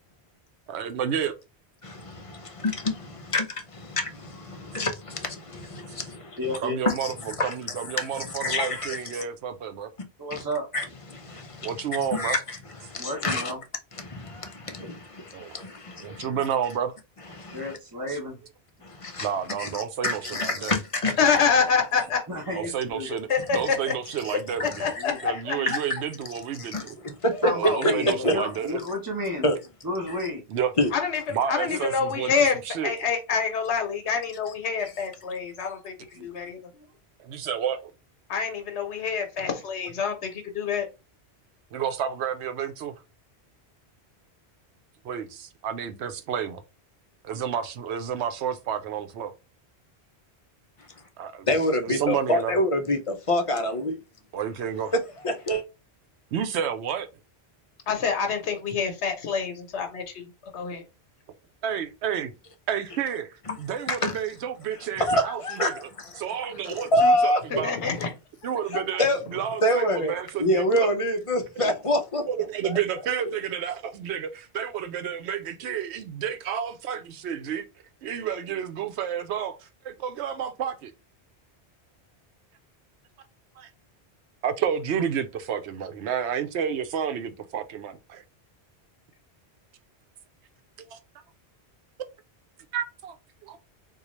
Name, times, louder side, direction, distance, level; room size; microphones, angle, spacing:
voice 1, 0.7-1.3 6.6-9.9 11.6-12.4 15.3-15.6 16.0-16.9 19.2-20.7 22.5-24.9 25.2-27.0 27.5-28.8 30.5-30.7 31.3-32.3 32.6-32.9 37.2-37.9 41.7-42.9 45.0-46.6 47.2-49.3 51.2-51.5 51.8-52.5 54.3-54.9 56.3-57.1 61.6-62.3 62.7-65.7 66.2-67.7 68.4-70.9 71.6-71.7 72.3-77.6 78.0-80.9 83.6-83.7 84.4-87.9 90.8-91.0 92.7-93.1 93.4-93.6, right 8 dB, 85° right, 0.9 m, -30 dB
voice 2, 1.8-6.4 6.9-7.1 7.4-7.5 8.0-9.2 10.3-10.4 10.7-11.8 12.1-12.6 12.8-13.4 14.0-16.3 17.3-17.7 18.8-19.3 19.6-21.4 24.6-24.9 25.7-26.0 26.6-26.8 27.2-27.5 27.8-27.9 28.2-28.3 29.4-29.6 30.8-30.9 51.5-53.0 53.3-53.9 55.2-55.6 63.5-63.6 63.9-64.2 65.0-65.8 66.6-67.4 69.0-69.3 69.6-70.1 70.4-72.2 72.6-72.7, left 1 dB, 40° left, 0.5 m, -26 dB
voice 3, 6.4-6.8 10.2-10.7 13.0-13.6 17.5-18.4 22.3-23.1 24.9-25.2 25.5-25.7 27.4-29.5 29.8-30.4 31.6-31.8 36.2-36.3 36.7-36.9, left 1 dB, 20° right, 0.9 m, -32 dB
voice 4, 21.2-22.2 23.1-23.8 24.3-25.6 30.9-32.6 32.8-36.6 38.3-40.9 57.9-60.2 60.5-60.8 67.6-68.1, left 6 dB, 85° left, 1.0 m, -26 dB
3.7 x 2.4 x 3.0 m
omnidirectional pair, 1.1 m